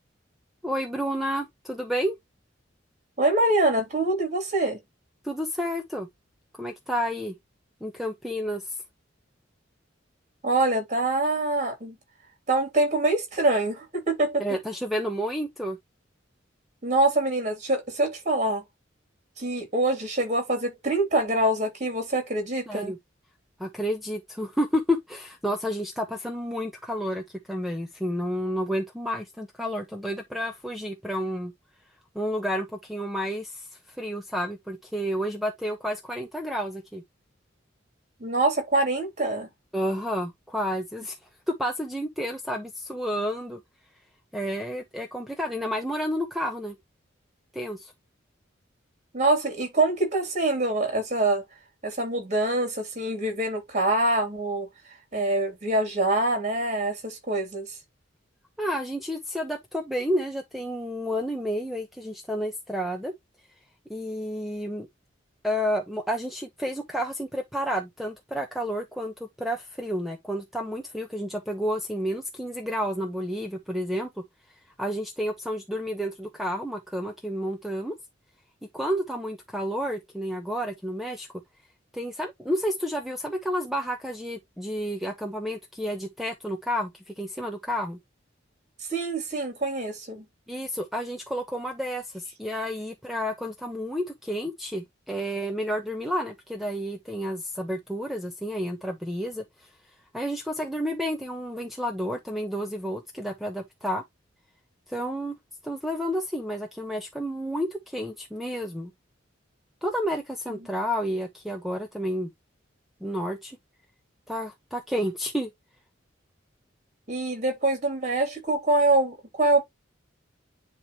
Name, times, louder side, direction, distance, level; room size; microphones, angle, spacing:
voice 1, 0.6-2.2 5.2-6.1 6.5-7.3 7.8-8.8 14.4-15.8 22.7-23.0 23.6-31.5 32.1-37.0 39.7-41.2 41.5-43.6 44.3-46.8 47.5-47.9 58.6-63.1 63.9-64.9 65.4-74.2 74.8-77.9 78.7-81.3 81.9-88.0 90.5-99.7 100.1-104.0 104.9-105.4 105.6-108.9 109.8-112.3 113.0-113.6 114.3-115.5, equal, ahead, 1.0 m, -30 dB
voice 2, 3.2-4.8 10.4-12.0 12.5-14.4 16.8-18.6 19.4-22.9 38.2-39.5 49.1-51.4 51.8-54.7 55.1-57.7 88.9-90.2 117.1-119.6, right 2 dB, 40° right, 3.4 m, -25 dB
10.5 x 3.5 x 3.1 m
head